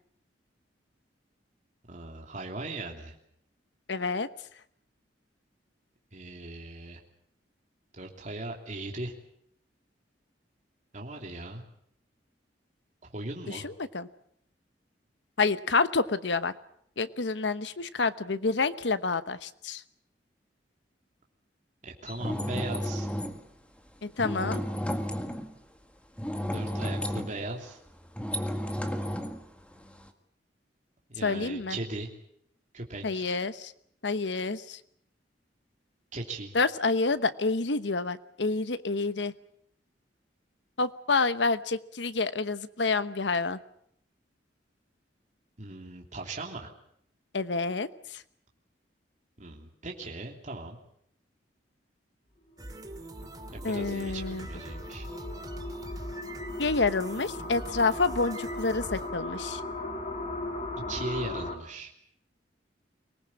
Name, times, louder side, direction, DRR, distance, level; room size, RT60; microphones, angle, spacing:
voice 1, 1.9-3.1 6.1-7.0 7.9-9.1 10.9-11.6 13.0-13.7 21.8-23.1 26.5-27.8 31.1-32.1 32.7-33.2 36.1-36.5 45.6-46.7 49.4-50.8 53.5-55.1 60.9-61.9, right 2 dB, 45° right, 0 dB, 3.0 m, -38 dB
voice 2, 3.9-4.3 13.6-14.1 15.4-16.5 17.0-19.8 24.0-24.6 31.2-31.8 33.0-33.7 34.0-34.8 36.5-39.3 40.8-43.6 47.3-48.2 53.6-54.5 56.6-59.6, left 3 dB, 75° left, 13 dB, 1.1 m, -28 dB
sound 1, 22.1-23.4 24.2-25.5 26.2-30.1, equal, 5° left, 1.8 m, -33 dB
sound 2, 52.6-61.6, left 2 dB, 40° left, 3.2 m, -38 dB
sound 3, 52.6-59.1, right 1 dB, 20° right, 2.4 m, -43 dB
25.0 x 19.0 x 8.6 m, 0.71 s
head